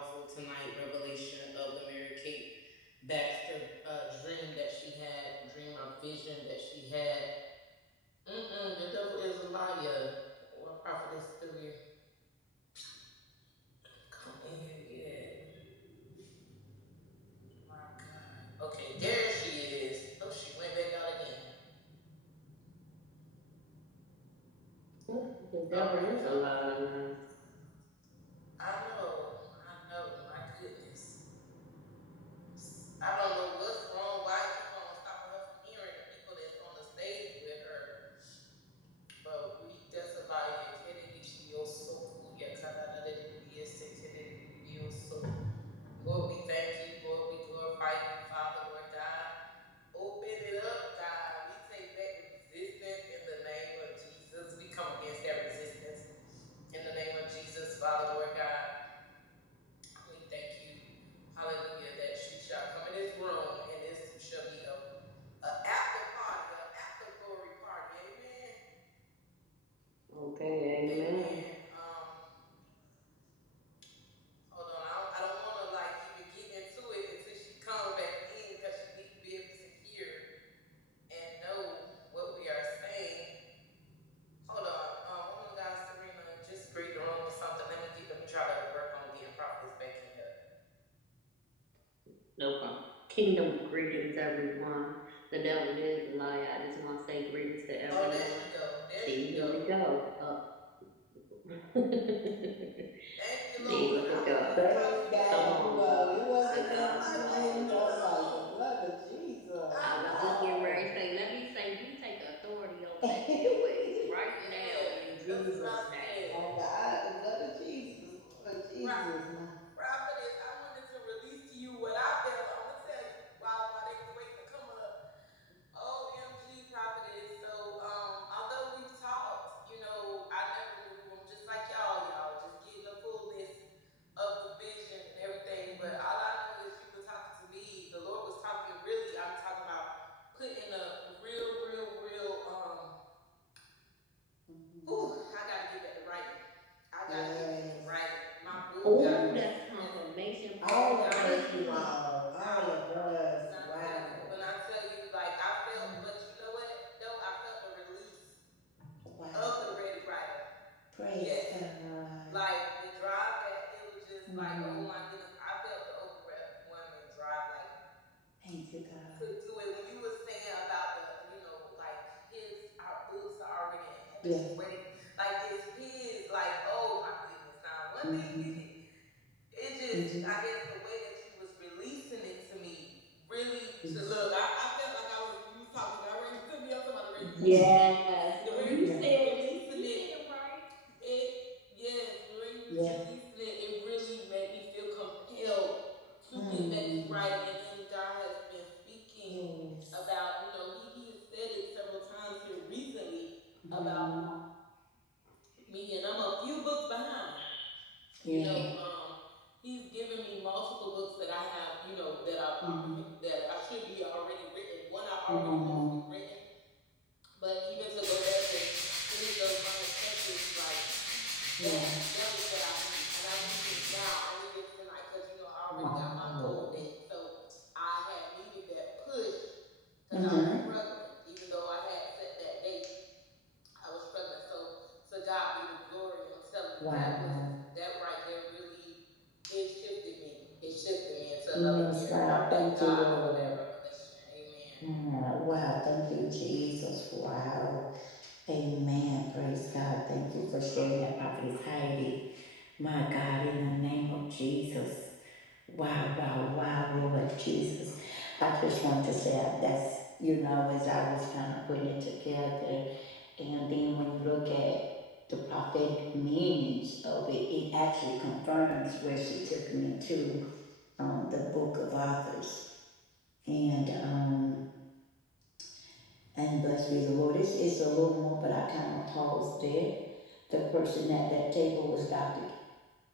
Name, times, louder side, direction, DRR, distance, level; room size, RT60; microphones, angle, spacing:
voice 1, 0.0-2.7 3.0-7.2 8.3-10.2 10.5-11.8 12.7-12.9 13.9-25.1 25.7-26.6 26.9-27.0 27.4-27.7 28.1-36.0 36.3-37.9 38.2-38.4 38.8-38.9 39.2-49.3 49.9-52.1 52.5-58.7 59.9-65.8 66.1-66.9 67.2-68.5 70.9-72.1 74.5-80.2 81.1-83.3 84.2-90.3 97.9-99.1 99.3-99.6 103.2-104.9 105.2-105.4 106.4-108.5 109.7-110.6 114.3-116.5 118.8-119.0 119.8-124.9 125.7-129.4 129.6-133.5 134.2-139.8 140.3-142.9 144.9-146.3 146.9-149.2 149.8-149.9 150.6-151.2 151.7-151.8 152.4-152.8 153.5-158.1 158.8-159.0 159.3-160.4 161.0-161.4 162.3-167.6 169.2-172.0 172.3-172.5 172.8-178.7 179.5-187.5 188.4-190.0 191.0-191.3 191.7-195.7 196.2-199.4 199.9-203.3 203.7-204.3 205.7-207.4 208.2-209.1 209.6-215.8 216.1-216.4 217.4-218.7 219.1-220.8 221.6-221.8 222.1-227.3 227.7-229.5 230.1-232.8 233.7-234.7 235.1-237.3 237.7-238.9 239.5-244.9, left 1 dB, 85° left, -3 dB, 0.8 m, -40 dB
voice 2, 25.1-27.2 70.1-71.5 92.4-92.7 93.1-98.4 99.1-100.4 101.4-102.5 102.8-104.6 105.3-108.1 109.8-116.2 148.8-151.9 187.2-190.6, right 1 dB, 50° right, 1 dB, 0.4 m, -34 dB
voice 3, 104.6-110.8 113.0-114.1 116.3-119.5 135.8-135.9 144.5-144.9 147.1-147.8 148.9-149.1 150.6-154.3 159.1-159.4 160.9-162.4 164.3-164.9 168.4-169.2 174.2-174.5 178.0-178.6 179.9-180.3 183.8-184.0 187.5-187.6 188.8-189.0 192.7-193.0 196.3-197.2 199.3-199.8 203.6-204.3 207.4-207.6 208.2-208.6 212.6-213.0 215.3-216.0 221.6-221.9 225.7-226.8 230.1-230.6 236.8-237.5 241.5-243.5 244.8-254.9 255.2-255.4 255.7-264.8 265.3-270.5 271.0-272.6 273.4-274.6 275.8-275.9 276.3-279.9 280.5-282.5, left 1 dB, 45° left, -4 dB, 0.4 m, -33 dB
sound 1, 218.0-224.1, equal, 5° right, 0.7 m, -37 dB
3.8 x 2.5 x 2.9 m, 1.2 s
head